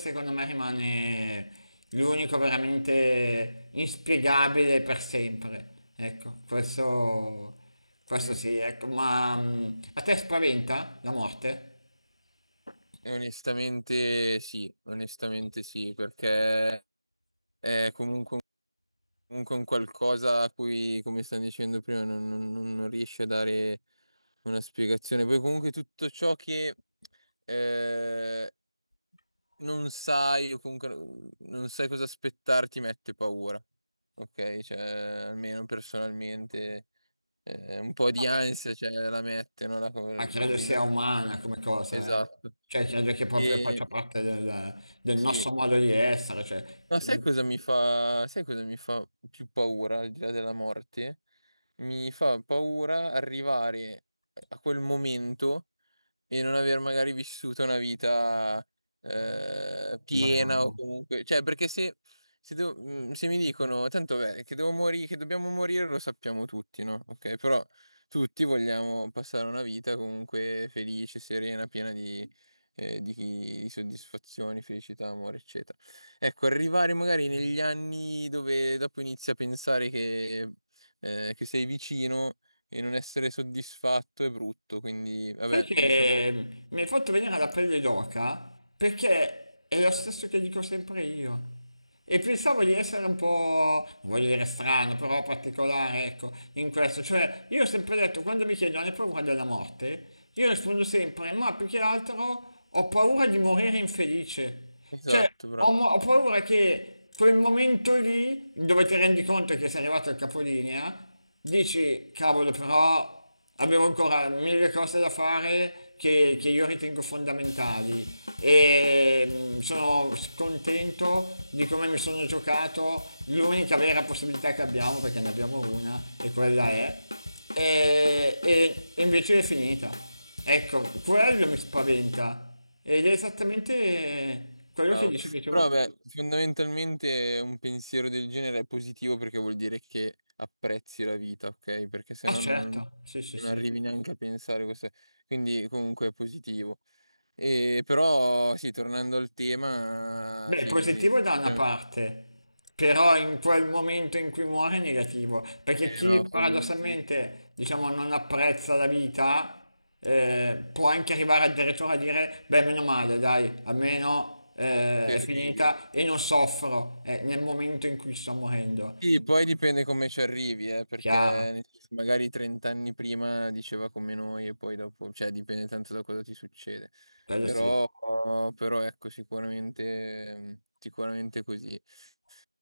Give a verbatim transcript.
secondo me rimane l'unico veramente inspiegabile per sempre. Ecco, questo, questo sì, ecco, ma mm, a te spaventa la morte? E onestamente sì, onestamente sì, perché è comunque un, comunque un qualcosa a cui, come stanno dicendo prima, non, non- non- non riesce a dare una spiegazione. Poi comunque tutto ciò che eh, non sai o comunque non sai cosa aspettarti mette paura, ok? Cioè, almeno personalmente, eh, un po' di Vabbè, ansia, cioè, la mette, no? La, co- ma credo sia umana come cosa, eh. esatto. Cioè, credo che proprio E faccia parte del, del sì. nostro modo di essere, cioè, Ma sai mm, cosa mi fa, sai cosa mi fa più paura al di là della morte? Mi fa paura arrivare a quel momento e non aver magari vissuto una vita eh, piena o bravo. comunque, cioè perché se, se, devo- mm, se mi dicono tanto beh, che devo morire, che dobbiamo morire lo sappiamo tutti, no? Ok, però tutti vogliamo passare una vita comunque felice, serena, piena di, eh, di, di soddisfazioni, felicità, amore, eccetera. Ecco, arrivare magari negli anni dove dopo inizi a pensare che, eh, che sei vicino e non essere soddisfatto è brutto, quindi Sai vabbè, diciamo. che mi hai fatto venire la pelle d'oca perché è lo stesso che dico sempre io. E pensavo di essere un po', non voglio dire strano, però particolare, ecco, in questo. Cioè, io ho sempre detto, quando mi chiedono hai paura della morte, io rispondo sempre, ma più che altro ho paura di morire infelice. Cioè, Esatto, ho, bravo. mo- ho paura che quel momento lì, dove ti rendi conto che sei arrivato al capolinea, dici, cavolo, però avevo ancora mille cose da fare che, che io ritengo fondamentali e mm, sono contento di come mi sono giocato l'unica vera possibilità che abbiamo, perché ne abbiamo una e quella è, e, e- e invece è finita. Ecco, quello mi spaventa ed è esattamente quello che Bravo. dici che Però vabbè, fondamentalmente un pensiero del genere è positivo perché vuol dire che apprezzi la vita, ok? Perché se Ah no non, certo, sì sì non sì. arrivi neanche a pensare questo. Quindi comunque è positivo. E però sì, tornando al tema, Beh, sì, sì, positivo da una effettivamente. parte, però in quel momento in cui muore è negativo, perché Eh chi no, quello sì. paradossalmente, diciamo, non apprezza la vita, eh, può anche arrivare addirittura a dire, beh, meno male, dai, almeno eh, è Sì, finita e non soffro eh, nel momento in cui sto morendo. sì, poi dipende come ci arrivi, eh, perché Chiaro. nel senso, magari trenta anni prima diceva come noi e poi dopo, cioè dipende tanto da cosa ti succede. Quello sì. Però, però ecco, sicuramente, sicuramente così.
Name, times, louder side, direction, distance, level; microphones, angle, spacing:
voice 1, 0.0-1.6 1.9-7.6 8.1-11.7 38.3-38.4 40.2-42.2 42.7-47.2 60.1-60.7 85.5-88.6 88.8-89.4 89.7-91.6 92.1-104.7 105.1-105.3 105.6-111.1 111.4-113.3 113.6-127.1 127.6-130.1 130.5-132.6 132.9-135.6 142.3-143.6 150.5-152.3 152.8-159.6 160.0-169.0 171.0-171.5 177.3-177.7, equal, 90° left, 0.6 m, -26 dB
voice 2, 13.0-16.8 17.6-18.4 19.3-23.8 24.4-26.7 27.5-28.5 29.6-32.1 32.5-33.6 34.2-36.8 37.5-40.8 41.2-41.4 41.9-42.4 43.4-43.8 45.3-45.5 46.9-49.1 49.4-51.1 51.8-54.0 54.6-55.6 56.3-58.6 59.0-61.9 62.5-67.6 68.1-72.3 72.8-80.5 81.0-82.3 82.7-86.1 104.9-105.7 116.3-116.4 126.6-126.9 134.9-135.1 135.5-140.1 140.6-142.8 143.4-144.8 145.3-146.7 147.4-151.1 151.4-151.6 155.8-157.3 165.1-165.7 169.0-171.6 171.9-176.9 177.4-180.6 180.8-181.8, right 1 dB, 60° right, 1.0 m, -30 dB
sound 1, 117.4-132.2, left 1 dB, 40° left, 0.7 m, -40 dB
figure-of-eight pair, 175°, 3 cm